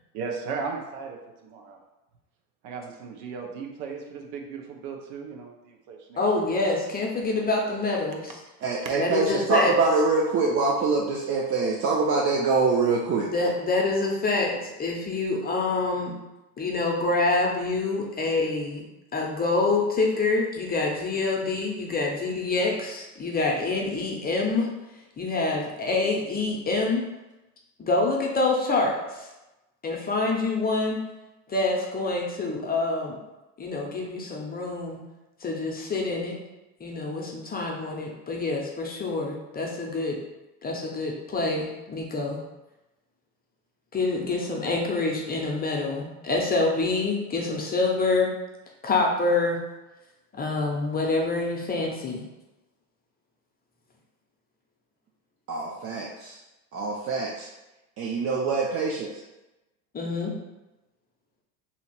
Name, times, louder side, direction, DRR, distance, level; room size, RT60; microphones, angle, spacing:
voice 1, 0.1-1.8 2.6-6.3 8.9-9.1 9.3-9.5, right 5 dB, 65° right, 2 dB, 0.8 m, -36 dB
voice 2, 6.2-8.3 9.0-9.8 13.2-16.2 16.6-24.7 25.2-27.0 27.8-29.3 29.8-31.0 31.5-33.2 33.6-35.0 35.4-36.4 36.8-40.2 40.6-42.4 43.9-48.3 48.8-49.6 50.3-52.2 59.9-60.3, left 3 dB, 20° left, -1 dB, 0.6 m, -26 dB
voice 3, 8.6-13.3 55.5-56.4 56.7-57.5 58.0-59.1, right 4 dB, 30° right, -2 dB, 0.4 m, -24 dB
2.8 x 2.8 x 4.2 m, 1.0 s
hypercardioid pair, 90°, 49 cm